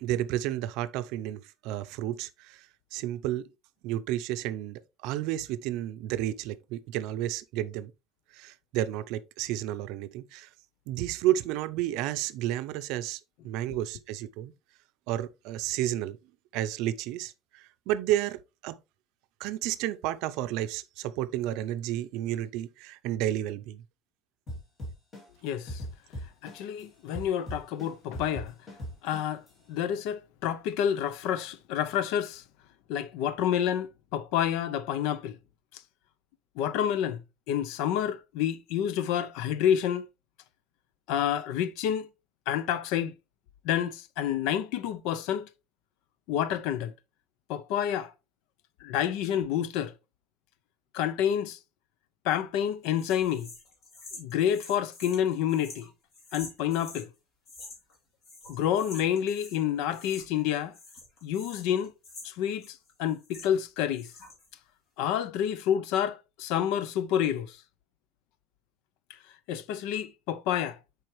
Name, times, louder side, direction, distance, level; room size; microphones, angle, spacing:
voice 1, 0.0-2.7 2.9-3.5 3.8-7.9 8.3-10.5 10.9-14.5 15.1-16.2 16.5-18.8 19.4-23.8, right 13 dB, 60° right, 0.5 m, -31 dB
sound 1, 24.5-26.8 27.1-29.5, equal, 20° left, 2.7 m, -38 dB
voice 2, 25.4-25.8 26.4-28.5 29.0-29.4 29.7-32.4 32.9-35.4 35.7-35.8 36.6-37.2 37.5-40.1 41.1-42.1 42.5-43.1 43.6-45.5 46.3-46.9 47.5-48.1 48.8-49.9 50.9-51.6 52.2-53.5 54.2-55.9 56.3-57.1 58.5-60.8 61.2-61.9 62.2-64.1 65.0-67.6 69.5-70.8, left 10 dB, 65° left, 0.6 m, -29 dB
sound 2, 53.0-57.1 57.5-58.0 58.2-59.6 59.9-60.5 60.7-63.7 63.9-64.5, left 3 dB, 40° left, 3.2 m, -47 dB
7.7 x 4.7 x 3.1 m
cardioid pair, 170°, 0 cm